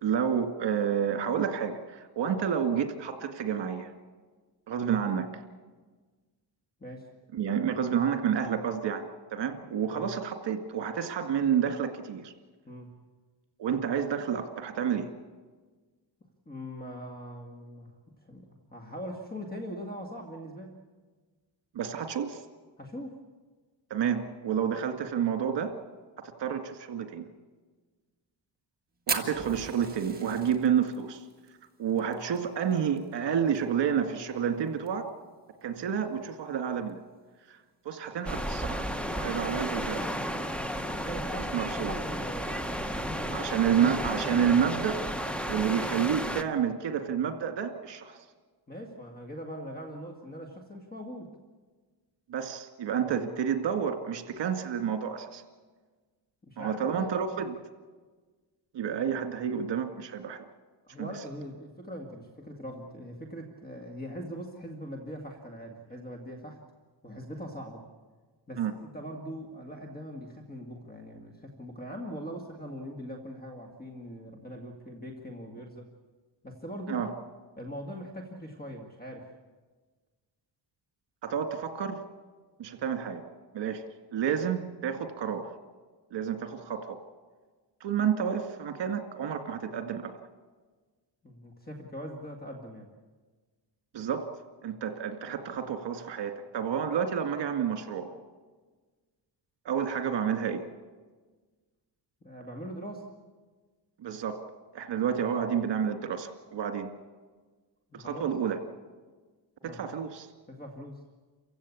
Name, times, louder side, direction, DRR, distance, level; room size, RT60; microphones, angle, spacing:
voice 1, 0.0-3.9 4.7-5.4 7.3-12.3 13.6-15.1 21.7-22.4 23.9-25.7 26.2-27.3 29.1-31.2 31.8-35.1 35.6-37.0 37.8-38.9 39.1-40.1 41.5-41.9 43.3-45.0 45.5-48.2 52.3-55.4 56.6-57.5 58.7-60.4 61.0-61.1 68.6-68.7 76.9-77.1 81.2-82.0 82.6-83.2 83.5-83.8 84.1-85.5 86.1-87.0 87.8-90.2 93.9-94.3 94.6-98.1 99.6-100.6 104.0-104.4 104.7-106.9 107.9-108.6 109.6-110.3, right 8 dB, 75° right, 7 dB, 2.1 m, -30 dB
voice 2, 9.7-10.1 12.7-12.9 16.5-18.5 18.7-20.8 22.8-23.2 40.9-42.5 43.0-43.4 48.7-51.3 56.4-57.1 60.8-66.6 67.0-67.8 68.5-75.9 76.4-77.1 77.6-79.3 91.2-92.9 102.2-103.1 107.9-108.3 109.6-109.8 110.5-111.0, equal, 20° left, 2 dB, 2.0 m, -41 dB
Fire, 29.1-33.6 33.8-33.9 34.2-34.3 34.7-35.1 35.6-35.7 36.8-36.9, right 4 dB, 20° right, 1.9 m, -37 dB
sound 1, 38.2-46.4, equal, 5° left, 0.8 m, -33 dB
28.5 x 16.0 x 8.5 m, 1.4 s
wide cardioid pair, 155°, 42 cm